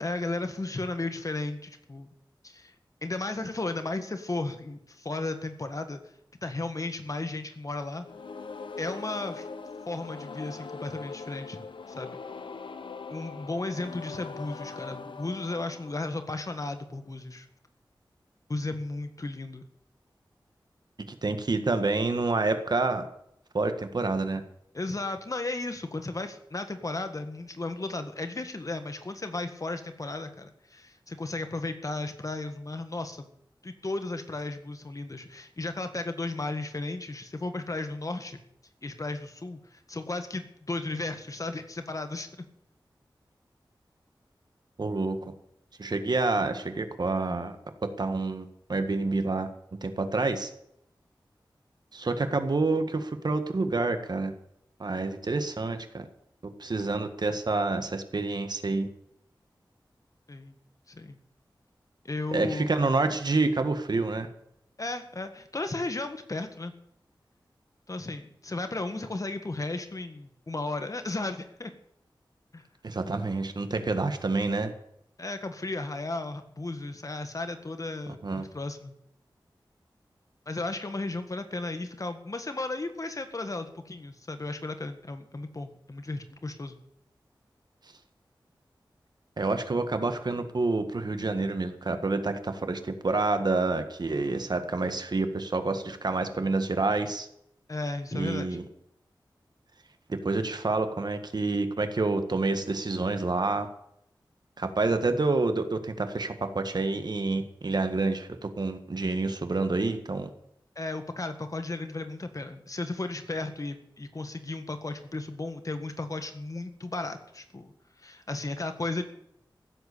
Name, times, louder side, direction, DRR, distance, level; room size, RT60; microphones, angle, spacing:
voice 1, 0.0-2.1 2.4-2.7 3.0-6.0 6.4-8.1 8.8-9.5 9.9-11.6 11.9-12.1 13.1-17.5 18.5-19.6 24.7-33.3 33.6-38.4 38.8-42.3 60.3-60.5 60.9-61.2 62.1-62.7 64.8-66.7 67.9-71.7 72.5-72.6 75.2-78.9 80.5-86.8 97.7-98.6 110.8-117.7 118.0-119.0, left 2 dB, 45° left, 8 dB, 1.7 m, -34 dB
sound 1, 8.0-16.9, left 4 dB, 85° left, 0.9 m, -41 dB
voice 2, 21.1-23.1 23.5-24.4 44.8-45.3 45.8-47.6 48.0-48.4 48.7-49.5 49.8-50.5 51.9-54.3 54.8-56.0 56.6-58.9 62.3-64.3 72.8-74.7 78.2-78.4 89.4-97.3 98.1-98.6 100.1-103.7 104.6-110.3, right 3 dB, 60° right, 8 dB, 1.7 m, -28 dB
15.5 x 8.0 x 8.6 m, 0.75 s
wide cardioid pair, 70°, 8 cm